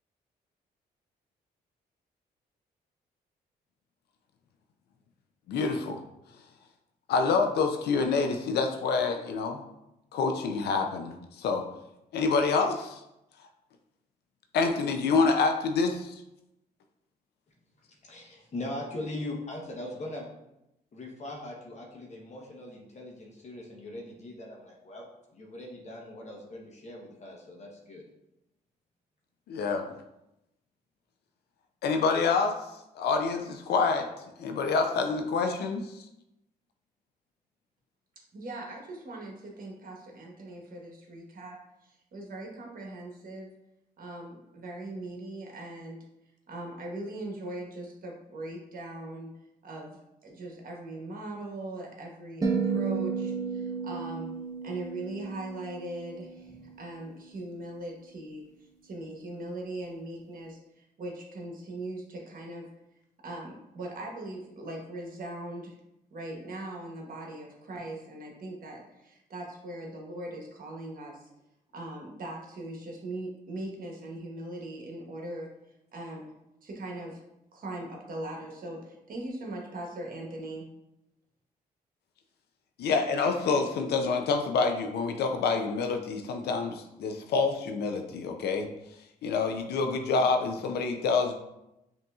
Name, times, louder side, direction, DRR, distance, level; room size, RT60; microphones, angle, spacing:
voice 1, 5.5-6.0 7.1-9.6 10.1-11.6 12.1-13.0 14.5-16.2 29.5-29.9 31.8-32.5 33.0-34.1 34.4-35.9 82.8-88.7 89.2-91.3, left 4 dB, 80° left, 5 dB, 0.4 m, -27 dB
voice 2, 18.0-20.3 20.9-25.0 25.3-28.0, left 1 dB, 45° left, -2 dB, 0.8 m, -40 dB
voice 3, 38.3-43.5 44.0-46.0 46.5-49.3 49.6-54.3 54.6-58.4 58.8-62.7 63.2-65.7 66.1-71.3 71.7-75.5 75.9-76.3 76.6-77.2 77.5-80.7, right 1 dB, 55° right, 0 dB, 1.1 m, -40 dB
sound 1, 52.4-56.7, right 5 dB, 20° right, 0.7 m, -32 dB
5.3 x 2.7 x 2.3 m, 0.88 s
cardioid pair, 80°, 17 cm